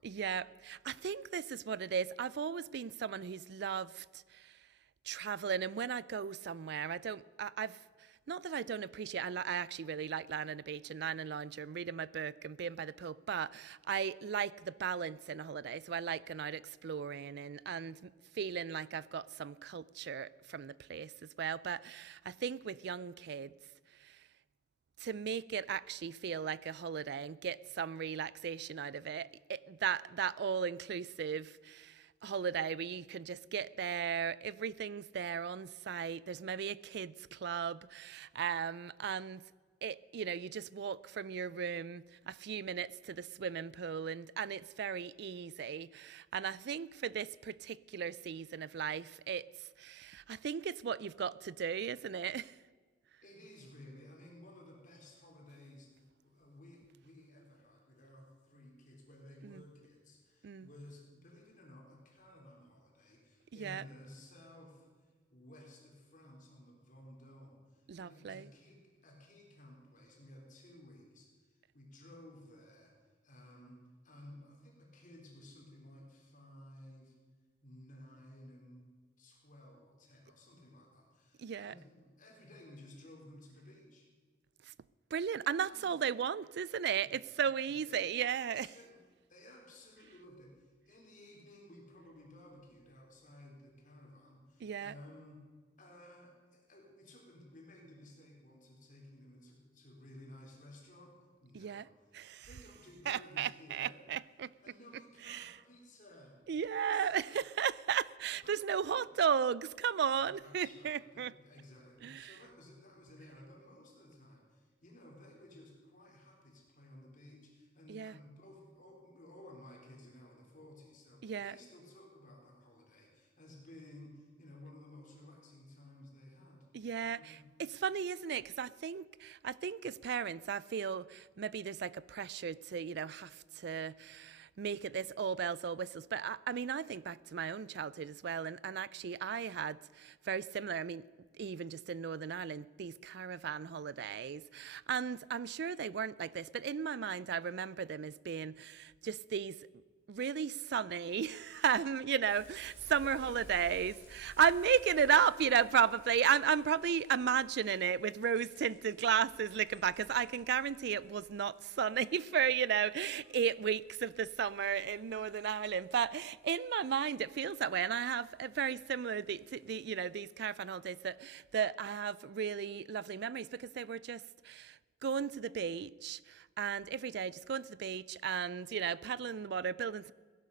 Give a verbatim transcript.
Yeah, I think this is what it is. I've always been someone who's loved traveling, and when I go somewhere, I don't, I, I've, not that I don't appreciate, I, li- I actually really like lying on the beach and lying in lounger and reading my book and being by the pool, but I like the balance in a holiday. So I like going out exploring and, and feeling like I've got some culture from the place as well. But I think with young kids, to make it actually feel like a holiday and get some relaxation out of it, it that that all-inclusive holiday where you can just get there, everything's there on site, there's maybe a kids club, um, and it, you know, you just walk from your room a few minutes to the swimming pool, and, and it's very easy. And I think for this particular season of life, it's, I think it's what you've got to do, isn't it? It is really. I mean, one of the best holidays we we ever had with our three kids when they mm. were kids mm. was, believe it or not, a caravan holiday yeah. in the southwest of France on the Vendôme. Lovely. It was a key, a key camp place, and we had two weeks. We drove there, um, and I think the kids were something like five, nine, and twelve or ten or something like that. Yeah. And every day we just drove them to the beach. It's brilliant. And that's all they want, isn't it? It's so easy, yeah. They absolutely loved it. In the evening, we probably barbecued outside the caravan. Yeah. Um, uh, we took them, we made the mistake once of taking them into to a really nice restaurant. No, yeah. They don't do burgers here. And no, we can't have pizza. Yeah. There's no hot dogs. Come on. Exactly. So that was that was an error. But most of the time, you know, they were just quite happy to play on the beach. And, yeah. and both all, all of my kids are now in the forties, so yeah. they still talk about that holiday as being, you know, one of the most relaxing times they had. Yeah, um, it's funny, isn't it? Because I think, I think as parents, I feel maybe there's like a pressure to, you know, have to make it this all bells, all whistles. But I, I mean, I think back to my own childhood as well. And, and actually I had very similar, I mean, even just in Northern Ireland, these caravan holidays. And I'm sure they weren't like this, but in my mind, I remember them as being just these really sunny, um, you know, summer holidays. I'm making it up, you know, probably. I'm, I'm probably imagining it with rose-tinted glasses looking back, because I can guarantee it was not sunny for, you know, eight weeks of the summer in Northern Ireland. But in my mind, it feels that way. And I have a very similar, the, to the, you know, these caravan holidays that, that I have really lovely memories, because they were just going to the beach, and every day just going to the beach and, you know, paddling in the water, building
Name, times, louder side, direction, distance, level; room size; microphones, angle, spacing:
voice 1, 0.0-4.1 4.3-4.6 5.1-7.8 8.3-23.5 24.0-24.2 25.0-39.4 39.8-49.5 49.8-52.6 59.4-59.6 60.4-60.7 63.6-63.8 67.9-68.5 81.4-81.7 84.7-84.8 85.1-88.7 94.6-94.9 101.5-101.9 102.1-102.5 103.1-104.5 105.3-105.5 106.5-111.3 112.0-112.3 117.9-118.1 121.2-121.5 126.7-141.0 141.4-149.6 150.1-180.1, right 7 dB, 65° right, 0.4 m, -35 dB
voice 2, 53.2-55.9 56.2-77.2 77.6-78.9 79.2-84.1 85.7-86.0 87.0-87.1 87.6-89.0 89.3-95.4 95.8-101.1 101.4-102.1 102.4-104.0 104.6-106.4 106.9-107.4 108.3-108.6 108.8-109.2 110.2-126.7 127.0-127.5 153.0-153.8, left 1 dB, 45° left, 3.7 m, -56 dB
sound 1, 151.2-165.4, left 1 dB, 90° left, 2.6 m, -60 dB
Boiling, 152.2-170.7, right 1 dB, 10° right, 2.8 m, -67 dB
16.5 x 11.0 x 6.5 m
head